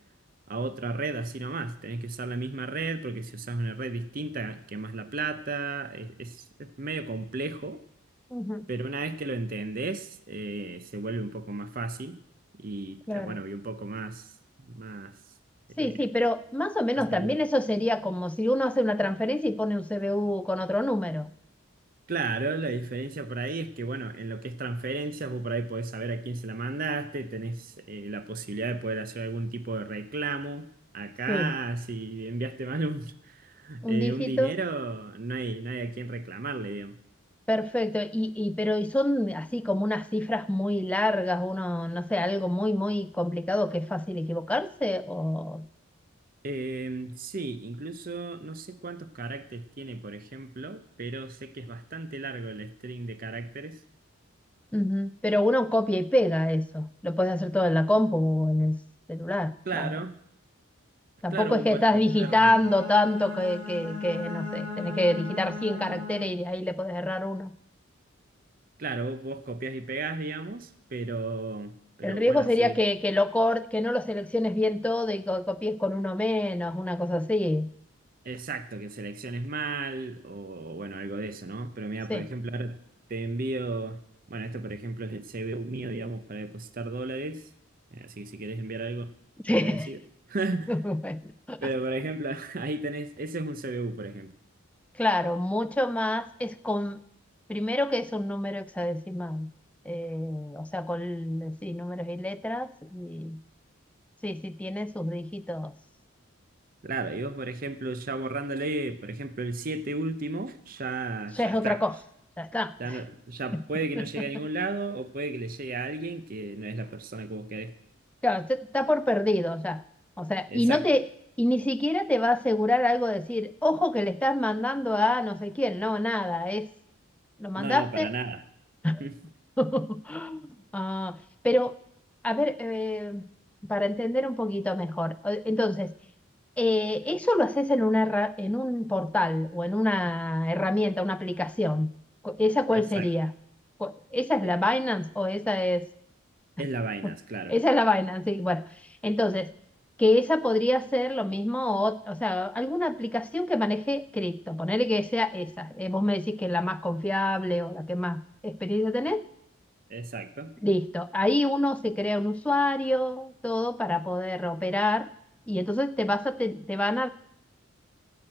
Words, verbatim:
a otra red así nomás. Tenés que usar la misma red, porque si usas una red distinta quemas la plata. Es, es- es medio complejo, Ujú, pero una vez que lo entendés, eh, se vuelve un poco más fácil y, ta- claro. bueno, y un poco más, más, Sí, sí, eh, pero más o más menos también seguro. eso sería como si uno hace una transferencia y pone un C B U con otro número. Claro, la diferencia por ahí es que, bueno, en lo que es transferencias, vos por ahí podés saber a quién se la mandaste, tenés eh, la posibilidad de poder hacer algún tipo de reclamo. Sí, Acá, si enviaste mal un, un eh, un dígito. dinero, no hay, no hay a quién reclamarle, digamos. Perfecto. Y, y pero y son así como unas cifras muy largas, uno, no sé, algo muy, muy complicado que es fácil equivocarse o Eh, sí, incluso no sé cuántos caracteres tiene, por ejemplo, pero sé que es bastante largo el string de caracteres. Ujú. Pero uno copia y pega eso. Lo puedes hacer todo en la compu o en el celular, Claro, claro. claro, Tampoco es vos que podés estás poner... digitando tanto que, que, que, no sé, tenés que digitar cien caracteres y de ahí le podés errar uno. Claro, vos copias y pegás, digamos, pero, El pero riesgo bueno, sería sí. que, que, lo cor- que no lo selecciones bien todo y co- copies con uno menos, una cosa así. Exacto, que selecciones mal o bueno, algo de eso, ¿no? Pero mira, por Sí, ejemplo, ahora te envío, bueno, esto por ejemplo es el C B U mío, digamos, para depositar dólares, eh, así que si querés enviar algo, te lo sí. consigo. Bueno. Pero por ejemplo, ahí tenés, ese es un C B U, por ejemplo. Claro, mucho más es con, primero que es un número hexadecimal, eh, o sea, con sí, números y letras, y sí, sí, tiene sus dígitos. Claro, y vos, por ejemplo, ya borrándole, por ejemplo, el siete último, ya, Ya ya es otra está. cosa, ya está. Ya, no- ya puede que no llegue a ningún lado o puede que le llegue a alguien que no es la persona que vos querés. Claro, te- está por perdido ya. O sea, y no Exacto. te, y ni siquiera te va a asegurar algo de decir, ojo que le estás mandando a no sé quién, no, nada, es, lo No, no, para mandaste. nada. Ah, pero, a ver, eh, para entender un poquito mejor, eh, entonces, eh, eso lo haces en una, herra- en un portal o en una herramienta, una aplicación. Cu- ¿Esa cuál Exacto. sería? Cu- ¿Esa es la Binance o esa es...? Es la Binance, claro. Esa es la Binance, sí, bueno. Entonces, que esa podría ser lo mismo, o, o sea, alguna aplicación que maneje cripto, ponerle que sea esa. Eh, vos me decís que es la más confiable o la que más experiencia tenés. Exacto. Listo. Ahí uno se crea un usuario, todo para poder operar y entonces te vas a te, te van a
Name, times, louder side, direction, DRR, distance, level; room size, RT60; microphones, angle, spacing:
voice 1, 0.5-7.8 8.7-12.2 12.6-14.3 14.6-15.1 15.8-16.0 17.0-17.4 22.1-30.7 30.9-37.0 46.4-53.8 59.7-60.2 61.3-62.5 68.8-72.8 78.2-82.8 83.1-84.0 84.3-87.5 87.9-89.1 89.5-90.0 90.3-90.7 91.6-94.3 106.8-111.8 112.8-117.7 120.5-120.8 127.6-128.4 129.0-129.1 142.9-143.1 144.4-144.5 146.6-147.5 159.9-160.5, right 3 dB, 40° right, 12 dB, 0.7 m, -34 dB
voice 2, 8.3-8.7 13.1-13.4 15.8-21.3 31.3-31.5 33.8-34.5 37.5-45.6 54.7-58.8 59.1-59.9 61.2-67.5 72.0-77.7 82.1-82.3 89.4-89.9 90.7-91.7 95.0-97.0 97.5-99.5 99.9-103.4 104.2-105.7 111.4-111.9 112.4-113.0 114.0-114.1 118.2-119.8 120.2-121.0 121.4-126.7 127.4-128.1 128.8-129.0 129.6-131.2 131.4-131.8 132.2-133.2 133.7-135.9 136.6-141.9 142.2-143.3 143.8-145.8 147.0-147.1 147.5-148.6 149.0-149.5 150.0-159.2 160.6-165.1 165.5-167.1, left 1 dB, 5° left, 11 dB, 0.4 m, -27 dB
Bowed string instrument, 62.0-66.5, left 4 dB, 25° right, 5.2 m, -37 dB
12.0 x 7.8 x 8.8 m, 0.74 s
head